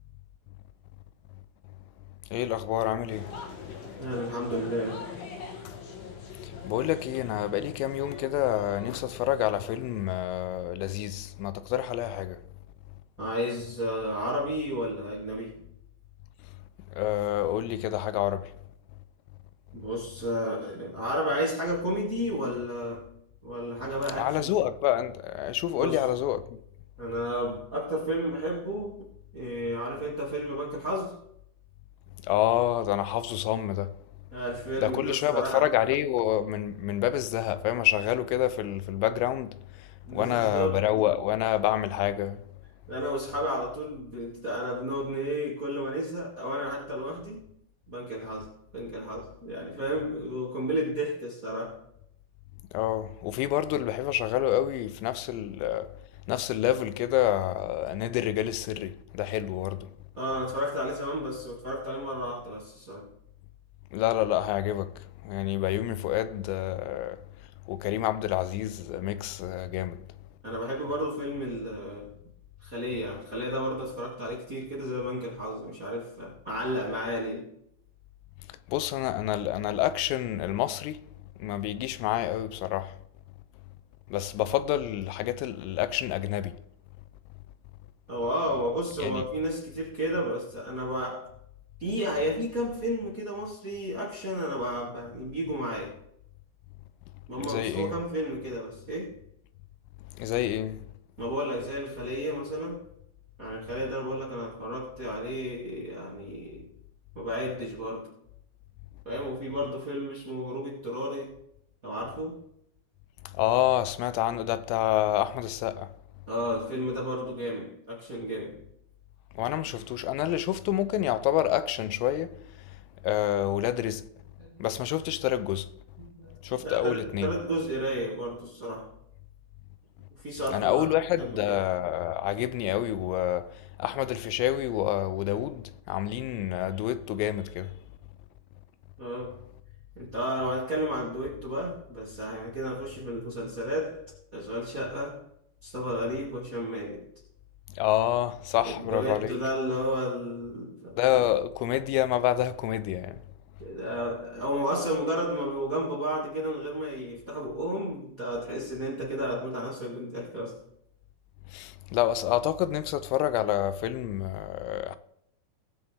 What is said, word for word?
ايه الاخبار؟ عامل ايه؟ أنا الحمد لله. بقول لك ايه، انا بقالي كام يوم كده نفسي اتفرج على فيلم آه، لذيذ. ما تقترح عليا حاجه؟ عايز آه، عربي ولا أجنبي؟ آه، قول لي كده حاجه عربي. بص، آه، عربي عايز حاجة كوميدي ولا ولا حاجة بقى على أكشن؟ ذوقك بقى انت، شوف قول لي على بص، ذوقك. أنا أكتر فيلم بحبه، آه، عارف أنت فيلم بنك الحظ؟ اه، ده انا حافظه صم ده. آه، ده الفيلم ده كل شويه بتفرج الصراحة عليه ومن من باب الزهق، فاهم؟ اشغله كده في ال... في الباك جراوند وانا بالظبط. بروق وانا بعمل حاجه. أنا وأصحابي على طول بت... أنا بنقعد إيه كل ما نزهق أو أنا حتى لوحدي، بنك الحظ بنك الحظ يعني فاهم، قنبلة ضحك الصراحة. اه، وفي برضو اللي بحب اشغله قوي في نفس ال نفس الليفل كده. آه، نادي الرجال السري ده حلو برضو. اه انا اتفرجت عليه زمان بس اتفرجت عليه مرة واحدة بس الصراحة. لا لا لا، هيعجبك. يعني بيومي فؤاد آه، وكريم عبد العزيز ميكس آه، جامد. انا بحب برضه فيلم ال- الخلية الخلية ده برضه اتفرجت عليه كتير كده زي بنك الحظ، مش عارف معلق معايا ليه. بص، انا انا انا الاكشن المصري ما بيجيش معايا قوي بصراحة. بس بفضل الحاجات ال- الاكشن الاجنبي. هو اه هو بص، يعني هو في ناس كتير كده بس انا بقى في هي في كام فيلم كده مصري اكشن انا بقى بقى بيجوا معايا. هما زي بص، هو ايه؟ كام فيلم كده بس ايه. زي ايه؟ ما بقول لك زي الخلية مثلا. يعني الخلية ده بقول لك انا اتفرجت عليه يعني ما بعدتش برضه فاهم. وفي برضه فيلم اسمه هروب اضطراري، لو عارفه. اه، سمعت عنه، ده بتاع احمد السقا. اه الفيلم ده برضه جامد، اكشن جامد. وانا ما شفتوش. انا اللي شفته ممكن يعتبر اكشن شوية. آه، ولاد رزق. بس ما شفتش تالت جزء. شفت لا اول تلات اتنين. تلات جزء رايق برضه الصراحة. وفي انا سقطة اول واحد حلو كده. آه، عاجبني قوي، واحمد الفيشاوي و- وداوود عاملين آه، دويتو جامد كده. اه انت اه لو هنتكلم عن الدويتو بقى بس يعني كده نخش في المسلسلات. اشغال شقة، مصطفى غريب وهشام ماجد. اه صح، برافو الدويتو عليك. ده اللي هو ال... ده كوميديا ما بعدها كوميديا يعني. ده- هو اصلا مجرد ما بيبقوا جنب بعض كده من غير ما يفتحوا بقهم انت هتحس ان انت كده هتموت على نفسك من الضحك اصلا. لا، بس اعتقد نفسي اتفرج على فيلم آه،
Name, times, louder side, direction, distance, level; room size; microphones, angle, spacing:
voice 1, 2.3-3.3 5.7-5.8 6.3-12.4 17.0-18.5 24.2-26.6 32.2-33.9 34.8-42.4 52.7-55.9 56.3-59.9 63.9-67.2 67.7-70.0 78.7-81.0 81.4-83.0 84.1-86.6 89.0-89.2 97.4-97.9 100.2-100.8 113.3-115.9 119.4-122.8 123.0-124.0 124.6-125.7 126.4-127.3 130.5-137.7 147.7-149.4 151.0-153.2 161.5-165.0, left 13 dB, 85° left, 3.2 m, -28 dB
sound 1, 3.1-10.2, left 5 dB, 65° left, 2.5 m, -42 dB
voice 2, 4.0-5.0 13.2-15.5 19.7-23.0 23.4-24.5 25.8-26.0 27.0-29.1 29.3-31.2 34.3-35.7 40.0-40.8 42.9-47.5 47.9-51.8 60.2-63.1 70.4-72.1 72.6-77.5 88.1-91.3 91.8-95.9 97.3-99.1 101.2-102.8 103.4-106.7 107.1-108.1 109.0-111.3 111.8-112.4 116.3-118.6 119.5-119.6 124.4-124.6 126.0-126.4 126.6-128.9 130.1-130.9 131.2-131.6 139.0-139.4 139.9-144.0 144.3-145.2 145.6-147.0 148.6-151.0 153.6-160.6, equal, 60° right, 0.8 m, -32 dB
19.0 x 7.0 x 3.5 m
omnidirectional pair, 5.9 m